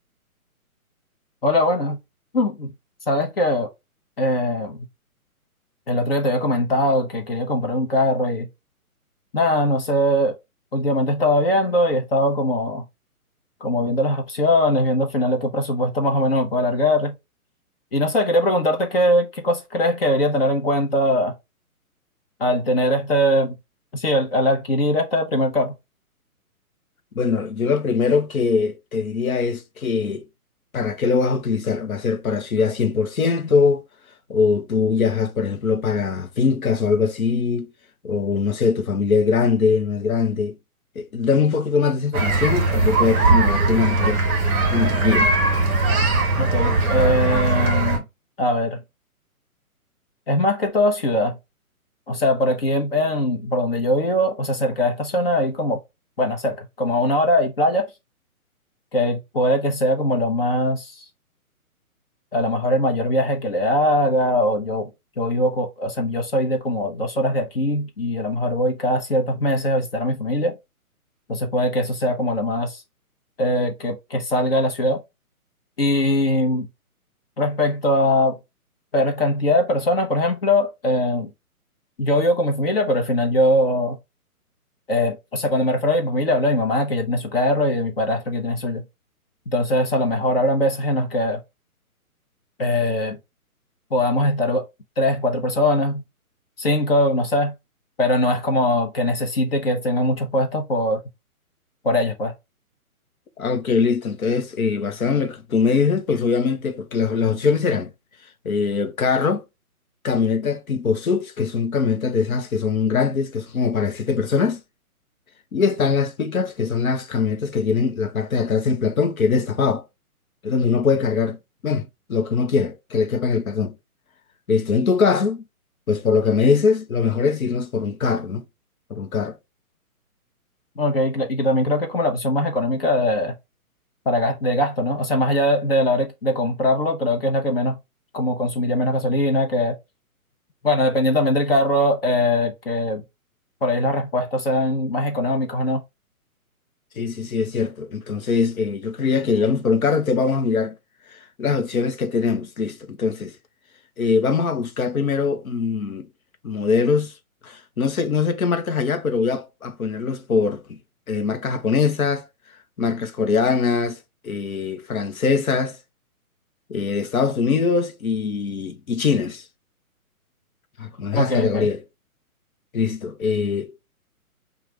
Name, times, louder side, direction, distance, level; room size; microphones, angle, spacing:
voice 1, 1.4-2.0 2.3-2.7 3.1-3.7 4.2-4.9 5.9-8.5 9.3-10.4 10.7-12.8 13.6-17.1 17.9-21.3 22.4-23.5 23.9-25.7 46.4-48.0 48.4-48.8 50.3-51.4 52.1-55.8 56.2-57.9 58.9-61.0 62.3-64.9 65.2-70.5 71.3-72.8 73.4-75.0 75.8-76.7 77.4-78.4 78.9-81.3 82.0-84.0 84.9-88.8 89.5-91.4 92.6-93.2 93.9-94.7 95.0-96.0 96.6-97.5 98.0-101.0 101.8-102.3 130.8-133.3 134.1-137.8 138.1-139.8 140.6-143.0 143.6-145.8 171.1-171.7, left 1 dB, 40° left, 0.9 m, -21 dB
voice 2, 27.1-30.3 30.7-33.8 34.3-37.7 38.0-40.6 41.0-44.2 44.7-45.3 103.4-107.9 108.4-109.4 110.0-114.6 115.5-119.8 120.4-121.4 121.6-123.7 124.5-125.4 125.9-128.4 128.9-129.4 147.0-150.8 151.1-153.3 154.0-156.1 156.4-157.1 157.4-160.8 161.1-162.3 162.8-164.0 164.2-165.8 166.7-169.4 170.8-171.8 172.7-173.7, left 5 dB, 70° left, 0.9 m, -22 dB
sound 1, 42.1-48.0, right 2 dB, 15° right, 1.0 m, -19 dB
4.9 x 2.5 x 3.2 m
hypercardioid pair, 165°, 44 cm